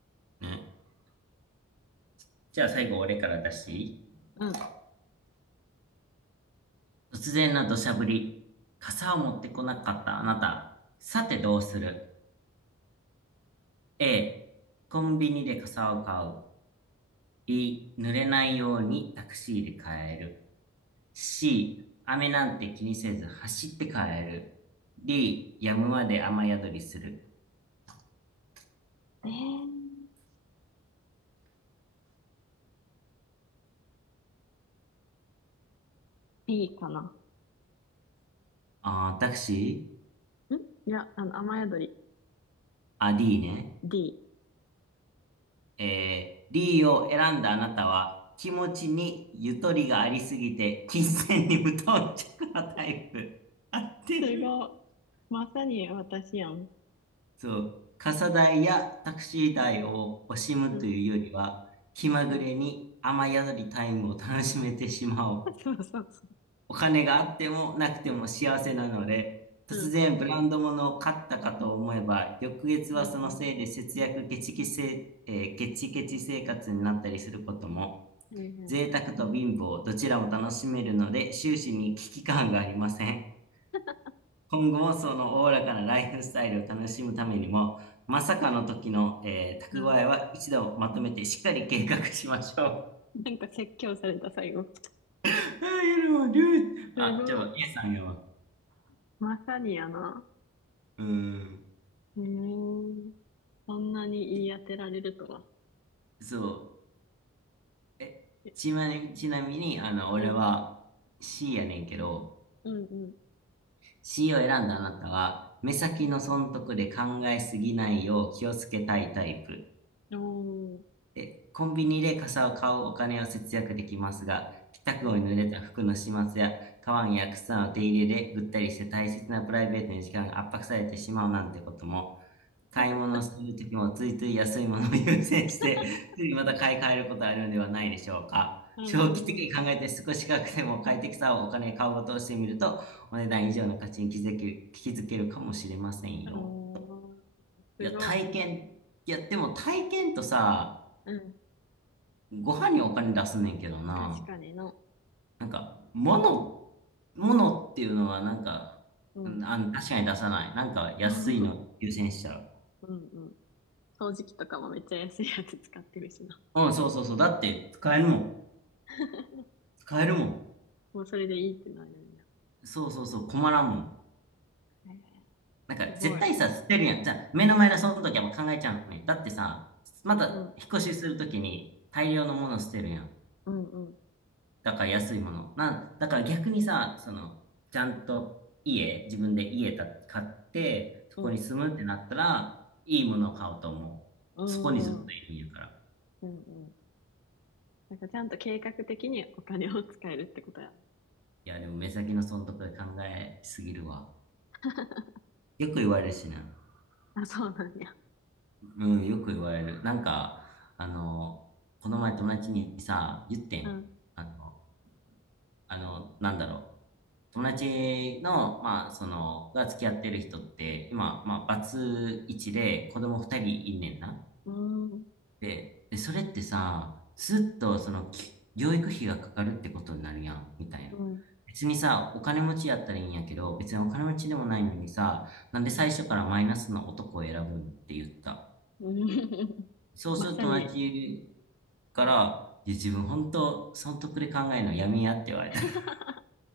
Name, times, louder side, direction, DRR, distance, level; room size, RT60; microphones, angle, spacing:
voice 1, 2.5-3.9 4.5-4.7 7.1-8.3 8.8-10.6 11.1-11.9 14.0-14.3 14.9-16.3 17.5-20.3 21.2-21.7 22.1-24.4 25.0-27.1 29.2-29.3 38.8-39.8 43.0-43.6 45.8-46.2 46.5-48.1 48.4-52.0 52.4-53.3 53.7-54.4 57.4-57.7 58.0-61.5 62.0-62.7 63.0-65.4 66.7-69.3 69.7-75.0 75.3-77.9 78.7-83.2 84.5-87.7 88.1-92.7 95.2-98.2 101.0-101.6 106.2-106.6 108.0-108.1 108.6-110.6 111.2-112.2 114.0-115.3 115.6-119.6 121.2-121.3 121.5-124.4 124.9-131.5 131.8-132.0 132.7-138.5 138.9-144.5 144.8-146.5 147.8-148.6 149.1-150.7 152.3-154.2 155.4-155.7 155.9-156.4 157.1-158.7 159.2-161.5 161.9-162.4 166.5-168.3 169.9-170.3 172.6-173.8 175.7-179.6 180.0-181.6 181.9-183.1 184.6-187.3 187.7-188.3 188.7-190.3 190.5-190.8 191.2-192.5 192.9-194.0 194.5-195.7 201.5-204.0 205.6-206.5 208.7-210.5 210.8-211.3 211.8-213.7 214.3-214.5 215.7-216.6 217.3-224.1 225.4-225.6 225.9-226.9 227.2-228.3 228.6-230.9 231.6-238.4 240.0-241.2 241.9-242.3 242.7-245.7, right 3 dB, 80° right, 6 dB, 1.5 m, -29 dB
voice 2, 29.2-30.1 36.5-37.1 40.5-41.9 43.8-44.1 54.2-54.7 55.3-56.7 60.7-60.9 62.3-62.5 65.6-66.1 69.7-69.9 72.9-73.4 78.3-78.8 83.7-83.9 89.7-90.0 93.1-94.7 97.0-97.5 99.2-100.2 102.2-103.1 103.7-105.4 110.2-110.4 112.6-113.1 120.1-120.8 125.0-125.2 132.8-133.0 135.6-135.8 138.8-139.5 146.3-147.2 147.8-148.1 151.1-151.3 154.0-154.7 159.1-159.4 161.0-161.5 162.8-163.3 164.0-166.4 168.9-169.4 170.9-172.2 174.8-175.0 175.9-176.3 180.3-180.5 183.5-184.0 191.2-191.4 194.4-195.1 196.2-196.7 198.1-200.3 200.5-200.7 204.6-205.0 207.2-207.9 213.6-213.9 224.5-225.1 230.9-231.2 238.8-239.7 240.2-240.7 242.0-242.1 245.5-246.2, left 5 dB, 85° left, 15 dB, 0.4 m, -35 dB
12.0 x 8.5 x 5.6 m, 0.77 s
head